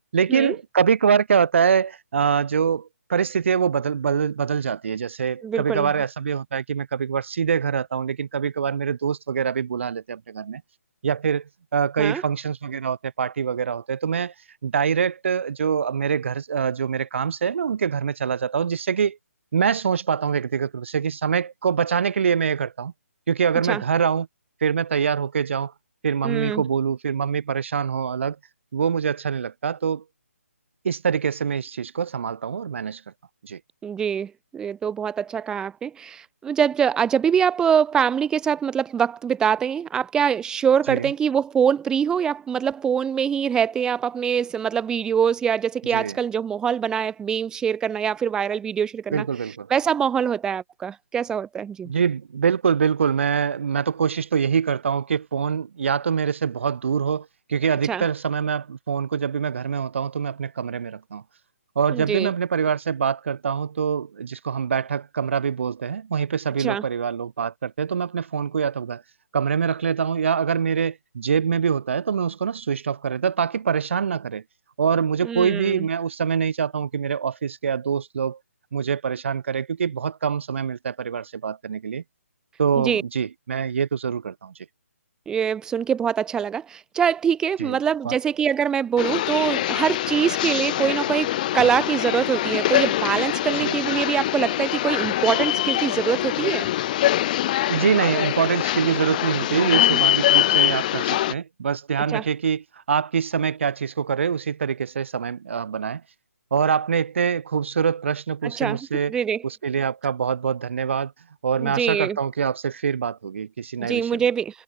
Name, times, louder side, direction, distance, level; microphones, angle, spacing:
voice 1, 0.1-10.6 11.0-11.4 11.7-14.3 14.6-19.2 19.5-22.9 23.3-24.3 24.6-25.7 26.0-28.4 28.7-30.0 30.8-33.0 33.4-33.6 40.9-41.1 45.9-46.1 49.1-49.7 51.9-61.2 61.8-69.0 69.3-74.4 74.8-78.4 78.7-82.0 82.6-84.5 87.6-87.8 88.0-88.2 93.6-93.8 97.7-106.0 106.5-109.1 109.4-111.1 111.4-114.2, right 7 dB, 55° right, 0.8 m, -24 dB
voice 2, 5.4-5.9 12.0-12.2 23.7-23.8 26.2-26.6 33.8-49.2 49.7-51.9 57.9-58.0 61.9-62.3 66.6-66.8 75.2-75.9 82.8-83.0 85.3-96.7 102.1-102.2 108.4-109.4 111.6-112.2 113.8-114.6, right 7 dB, 10° right, 1.3 m, -24 dB
sound 1, 89.0-101.3, left 14 dB, 30° left, 1.5 m, -23 dB
figure-of-eight pair, 145°, 8 cm